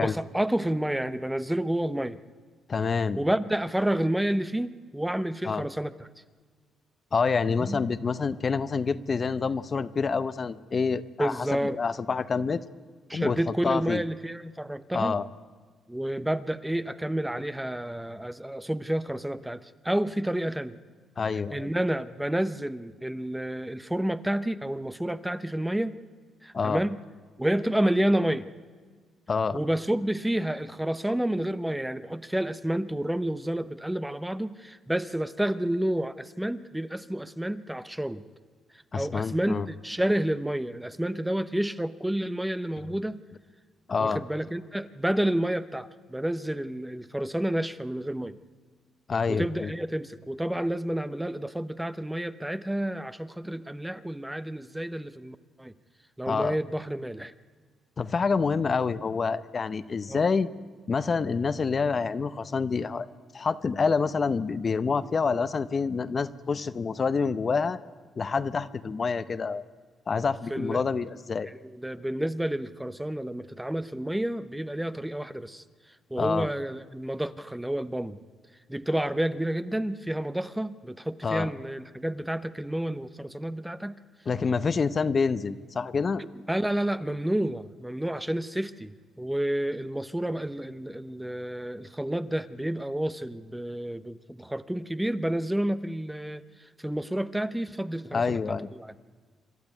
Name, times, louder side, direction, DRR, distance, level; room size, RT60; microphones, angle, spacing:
voice 1, 0.0-2.2 3.1-6.1 7.5-7.8 11.2-11.8 13.1-15.2 15.9-20.8 21.5-26.0 26.4-27.0 27.4-28.5 29.5-38.2 38.9-43.2 44.0-48.4 49.3-55.7 56.2-57.3 60.1-60.2 70.5-71.0 71.4-75.6 76.1-78.2 78.7-84.0 86.2-98.9, right 1 dB, 5° right, 13 dB, 0.7 m, -30 dB
voice 2, 2.7-3.2 5.4-5.7 7.1-12.6 13.1-13.4 13.6-14.0 14.9-15.2 21.2-21.7 26.5-26.8 29.3-29.6 38.9-39.7 43.9-44.2 49.1-49.7 56.3-56.6 58.0-60.5 60.9-63.1 63.3-67.8 68.2-69.6 70.1-71.5 76.2-76.5 81.2-81.5 84.3-86.2 98.1-98.7, left 5 dB, 40° left, 13 dB, 0.7 m, -27 dB
26.0 x 12.0 x 9.7 m, 1.5 s
cardioid pair, 90°, 0 cm